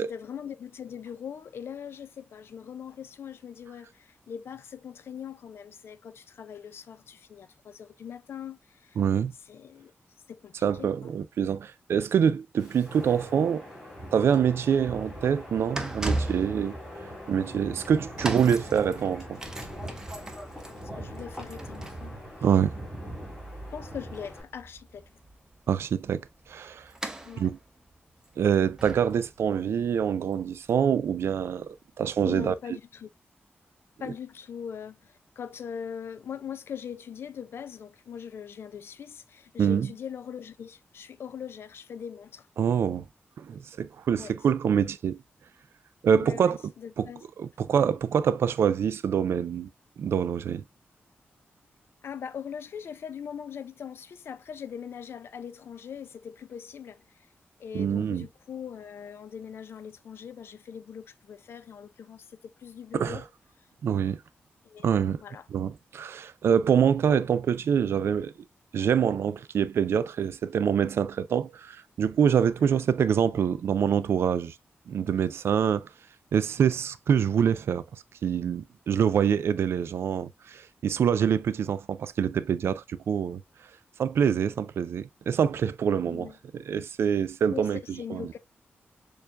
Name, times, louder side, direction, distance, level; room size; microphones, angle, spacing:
voice 1, 0.0-9.0 9.5-9.9 10.3-11.1 18.2-18.4 21.0-22.2 23.7-25.1 27.2-27.5 32.2-33.1 34.0-42.5 44.2-44.3 46.1-47.2 52.0-57.3 57.6-63.3 64.6-65.5 72.6-72.9 86.0-86.4 87.5-88.4, left 7 dB, 70° left, 0.4 m, -41 dB
voice 2, 9.0-9.3 10.6-13.7 14.1-16.7 17.3-19.4 22.4-22.8 25.7-26.9 27.4-27.6 28.4-32.5 39.6-39.9 42.6-43.0 43.4-45.2 46.0-46.6 47.0-47.1 47.4-49.7 50.0-50.6 57.7-58.2 62.9-63.2 63.8-64.2 64.8-65.2 65.5-68.3 68.7-74.6 74.9-75.9 76.3-77.8 78.2-83.4 84.0-87.8 88.1-88.3, right 7 dB, 75° right, 0.3 m, -25 dB
Wind, 12.6-24.4, equal, ahead, 2.8 m, -41 dB
sound 1, 15.4-31.6 32.3-32.4, right 2 dB, 15° right, 0.6 m, -39 dB
6.8 x 2.4 x 2.2 m
wide cardioid pair, 125°, 4 cm